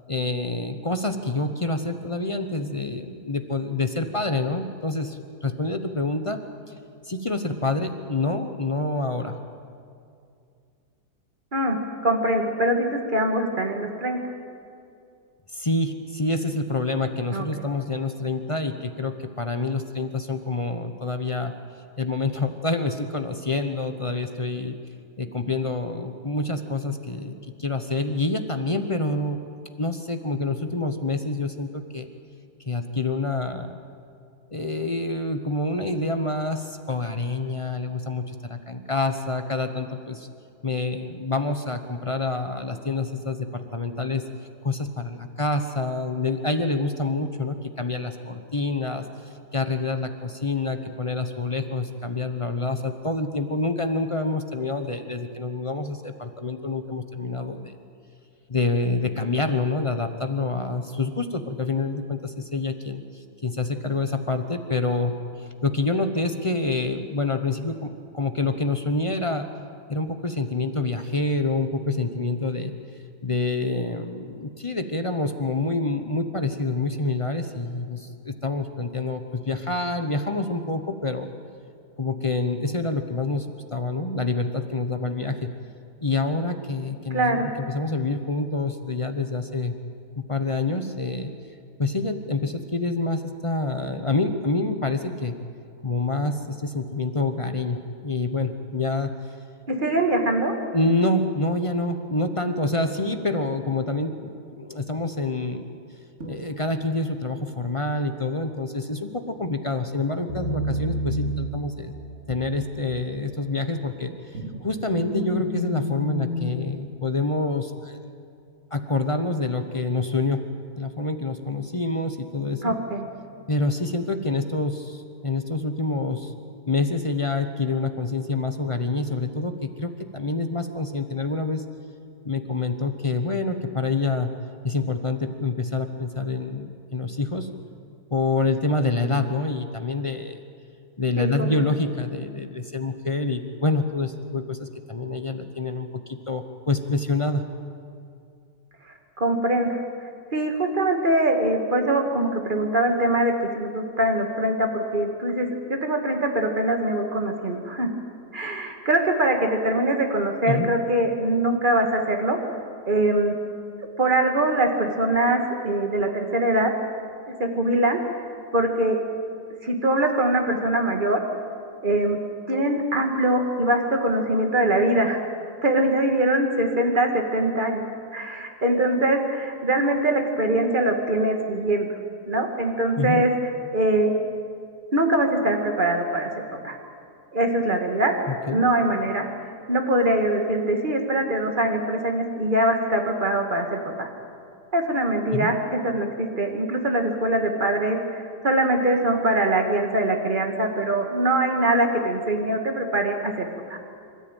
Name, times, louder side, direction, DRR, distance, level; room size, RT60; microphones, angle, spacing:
voice 1, 0.1-6.7 7.1-9.4 15.5-21.5 22.0-24.8 25.2-29.5 29.8-32.1 32.7-33.7 34.5-40.3 40.6-44.2 44.6-49.1 49.5-57.7 58.5-69.5 69.9-72.7 73.2-81.3 82.0-83.5 83.7-85.5 86.0-89.7 90.3-91.3 91.8-95.3 95.8-99.1 99.8-99.9 100.7-104.2 104.6-105.6 106.3-111.9 112.3-118.0 118.7-120.4 120.8-122.7 123.5-126.3 126.7-131.6 132.2-134.3 134.6-137.5 138.1-140.4 141.0-147.5 160.4-160.7 183.0-183.2 188.3-188.6 195.3-195.5, left 3 dB, 25° left, 7 dB, 0.7 m, -27 dB
voice 2, 11.5-14.2 17.3-17.4 87.1-87.5 99.7-100.5 122.6-123.1 141.2-141.5 149.2-149.8 150.3-157.9 158.3-162.4 162.9-163.4 164.0-166.7 167.4-168.0 168.5-169.0 169.6-171.2 171.8-172.2 172.5-175.2 175.6-177.8 178.1-181.9 182.3-183.3 183.7-184.1 184.9-186.8 187.3-188.2 188.5-189.3 189.7-194.1 194.7-203.8, right 1 dB, 30° right, 3 dB, 2.1 m, -23 dB
sound 1, 106.2-106.9 110.3-113.4 113.9-116.5, equal, 45° right, 2.6 m, -31 dB
25.5 x 13.5 x 9.0 m, 2.4 s
omnidirectional pair, 1.7 m